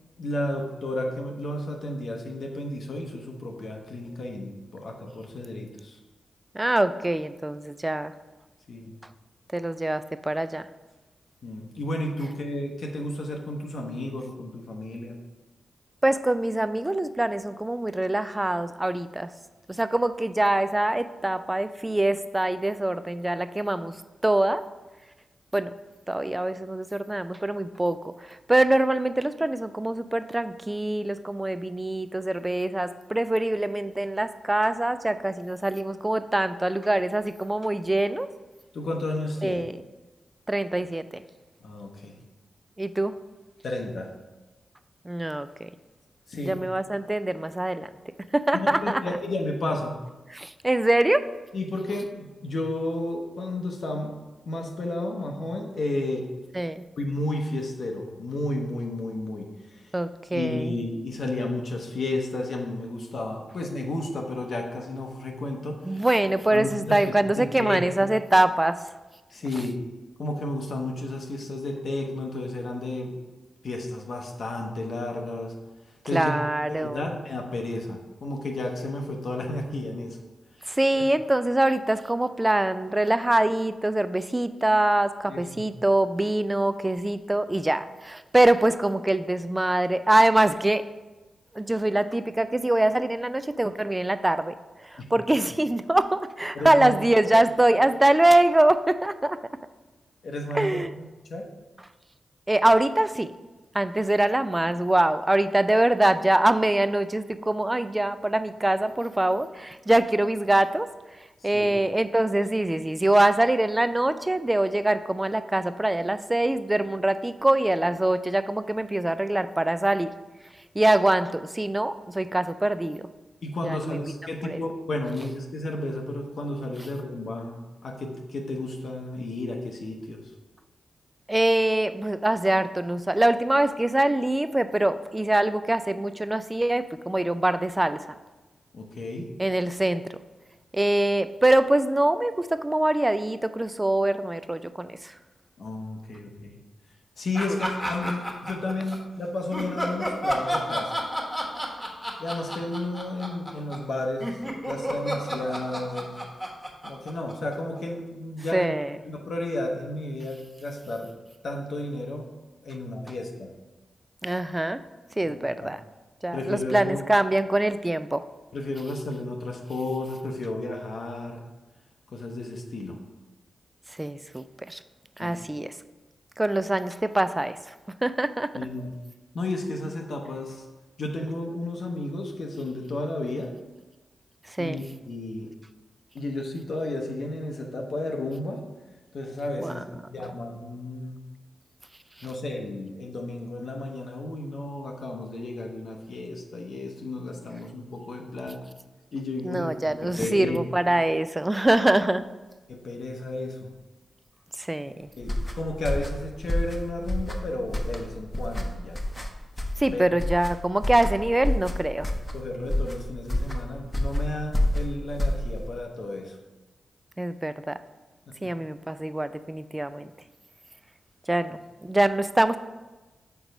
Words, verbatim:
La doctora que los atendía se independizó y hizo su propia clínica ahí, por- acá por Cedritos. Ah, ok, entonces ya Sí. te los llevaste para allá. Mm. Y bueno, ¿y tú qué, qué te gusta hacer con tus amigos, con tu familia? Pues con mis amigos los planes son como muy relajados ahorita. O sea, como que ya esa etapa de fiesta y desorden ya la quemamos toda. Bueno, todavía a veces nos desordenamos, pero muy poco. Pero normalmente los planes son como súper tranquilos, como de vinitos, cervezas, preferiblemente en las casas, ya casi no salimos como tanto a lugares así como muy llenos. ¿Tú cuántos años tienes? Eh, treinta y siete. Ah, ok. ¿Y tú? Treinta. No, ok. Ya me Sí. vas a entender más adelante. No, pero mira que ya me pasa. ¿En serio? Y porque yo cuando estaba más pelado, más joven, eh, Sí. fui muy fiestero, muy, muy, muy, muy. Ok. Y, y salía a muchas fiestas y a mí me gustaba, pues me gusta, pero ya casi no frecuento. Bueno, por eso Son está las bien fiestas cuando de se queman esas tecno. etapas. Sí, como que me gustaban mucho esas fiestas de tecno, entonces eran de fiestas bastante largas. Entonces ya la Claro. verdad me da pereza, como que ya se me fue toda la energía en eso. Sí, entonces ahorita es como plan relajadito, cervecitas, cafecito, vino, quesito y ya. Pero pues como que el desmadre. Además que yo soy la típica que si voy a salir en la noche tengo que dormir en la tarde. Porque si no, a Eres las más, diez ya estoy. Hasta luego. eres más de escuchar. Eh, ahorita sí, antes era la más wow. Ahorita de verdad ya a medianoche estoy como, ay, ya para mi casa, por favor. Ya quiero mis gatos. Eh, Sí. entonces sí, sí, sí. Si voy a salir en la noche, debo llegar como a la casa por allá a las seis, duermo un ratico y a las ocho ya como que me empiezo a arreglar para salir. Y aguanto. Si no, soy caso perdido. Y Ya cuando no me sales, ¿qué invitan por eso. tipo? Bueno, me dices que cerveza, pero cuando sales de rumba, ¿a qué, te- qué te gusta ir? ¿A qué sitios? Eh, pues hace harto no sa- La última vez que salí fue, pero hice algo que hace mucho no hacía y fue como ir a un bar de salsa Ok. en el centro. Eh, pero pues no, me gusta como variadito, crossover, no hay rollo con eso. Ok, ok. Sí, es que a mí- yo también la paso bien en los bares. Y además que uno en, en los bares gasta demasiado. Como que no, o sea, como que ya no Sí. tengo prioridad en mi vida gastar tanto dinero en una fiesta. Ajá, sí es verdad. Ya, los planes Prefiero, cambian con el tiempo. prefiero gastarlo en otras cosas, prefiero viajar, cosas de ese estilo. Sí, súper. Sí. Así es. Con los años te pasa eso. Y- no, y es que esas etapas, yo tengo unos amigos que son de toda la vida y, Sí. y, y ellos sí todavía siguen en esa etapa de rumba, entonces a veces me Wow. llaman, no sé, el, el domingo en la mañana, uy, no, acabamos de llegar de una fiesta y esto, y nos gastamos un poco de plata, y yo digo, No, uy, ya qué no sirvo pereza, para eso. qué pereza eso. Sí. Que como que a veces es chévere una rumba, pero de vez en cuando, ya. Sí, pero Pero ya como que a ese nivel no creo. cogerlo de todos los fines de semana no me da el- la energía para todo eso. Es verdad. Sí, a mí me pasa igual, definitivamente. Ya no, ya no estamos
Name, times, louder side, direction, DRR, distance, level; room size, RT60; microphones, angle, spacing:
voice 1, 0.2-6.0 8.7-8.9 11.4-15.2 38.7-39.7 41.6-42.2 43.6-44.1 46.3-46.6 48.5-50.0 51.5-56.3 57.0-59.9 60.3-66.0 66.5-68.1 69.3-69.9 70.2-73.2 73.6-75.5 76.0-76.4 76.8-80.2 80.6-81.0 85.3-85.6 95.0-95.1 96.5-97.0 97.2-97.4 97.7-97.8 100.2-101.5 111.4-111.7 123.4-130.3 138.7-139.3 145.6-146.6 147.2-151.0 152.2-154.4 154.6-156.2 156.8-158.7 159.0-161.1 161.4-162.4 162.6-163.5 165.2-165.7 166.3-167.0 168.5-171.4 172.1-173.0 175.2-175.4 178.5-178.9 179.3-180.6 181.0-183.5 184.6-185.5 186.1-188.7 189.1-189.8 190.1-191.2 192.2-198.7 199.1-200.6 202.7-203.7 205.2-209.0 209.9-210.0 212.3-216.4 218.3-218.5, left 2 dB, 70° left, 2 dB, 0.8 m, -32 dB
voice 2, 6.5-8.1 9.5-10.7 16.0-19.3 19.7-24.0 24.2-24.6 25.5-25.7 26.1-38.3 39.4-39.8 40.5-41.2 42.8-43.1 45.0-45.7 46.4-47.9 48.3-49.0 50.3-51.3 56.5-56.8 59.9-60.7 65.8-68.8 69.6-69.7 76.1-77.1 80.7-90.8 91.5-94.5 94.8-99.4 100.5-100.9 102.5-103.3 103.7-110.9 111.4-120.1 120.7-123.1 123.6-124.0 124.4-124.6 131.3-138.0 139.4-140.0 140.7-145.1 147.5-147.6 158.5-159.0 164.2-164.8 165.2-165.8 166.2-168.2 173.9-174.8 175.2-175.7 176.4-177.7 178.0-178.5 184.5-184.8 189.6-189.8 192.2-192.3 199.4-202.2 204.6-205.1 209.8-212.1 217.2-217.8 218.4-220.1 221.3-222.6, right 1 dB, 20° right, 12 dB, 0.3 m, -24 dB
sound 1, 147.3-149.0 149.5-157.8, equal, 5° right, 1.3 m, -30 dB
sound 2, 205.2-215.8, left 1 dB, 15° left, 0.8 m, -29 dB
4.6 x 3.9 x 5.2 m, 1.2 s
cardioid pair, 50°, 0 cm